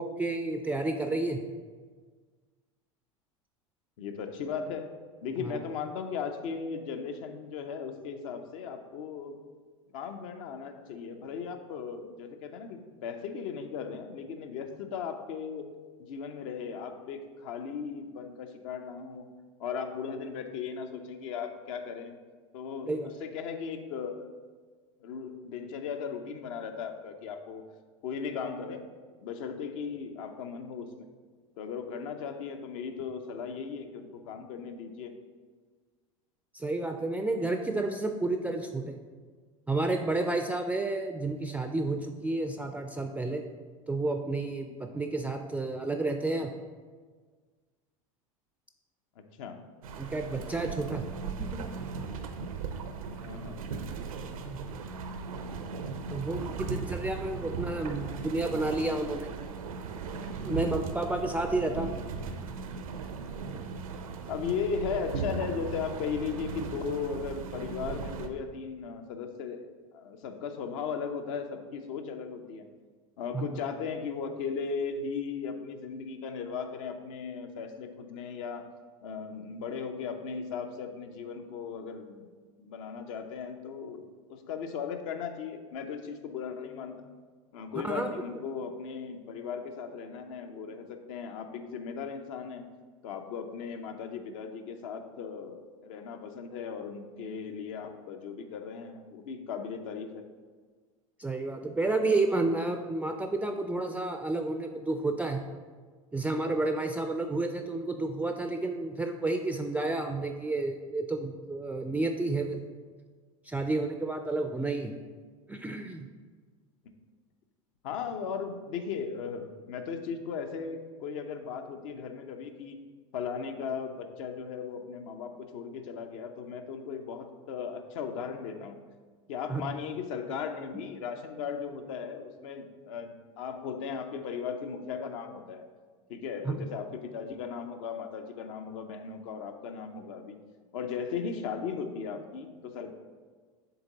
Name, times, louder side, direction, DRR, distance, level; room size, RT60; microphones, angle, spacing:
voice 1, 0.0-1.4 5.4-5.6 22.8-23.1 36.5-39.0 39.7-43.4 43.9-46.5 50.0-51.0 51.4-51.8 54.5-54.8 56.1-59.3 60.4-61.9 73.3-73.5 87.8-88.1 101.2-105.4 106.1-112.7 113.4-114.9 115.5-116.1 129.5-129.7 136.4-136.7, right 2 dB, 10° right, 5 dB, 0.4 m, -31 dB
voice 2, 4.0-4.9 5.2-9.4 9.9-15.7 16.0-19.3 19.6-22.2 22.5-24.3 25.0-27.7 28.0-28.9 29.2-31.1 31.6-35.1 49.2-49.6 53.2-53.6 64.3-69.7 69.9-72.6 73.2-78.7 79.0-82.3 82.6-87.0 87.5-92.6 93.0-100.2 117.8-122.8 123.1-128.8 129.3-135.6 136.1-140.4 140.7-142.9, left 6 dB, 65° left, 6 dB, 0.7 m, -37 dB
sound 1, 49.8-68.3, right 5 dB, 85° right, 0.6 m, -37 dB
6.9 x 3.7 x 3.9 m, 1.5 s
hypercardioid pair, 90°, 18 cm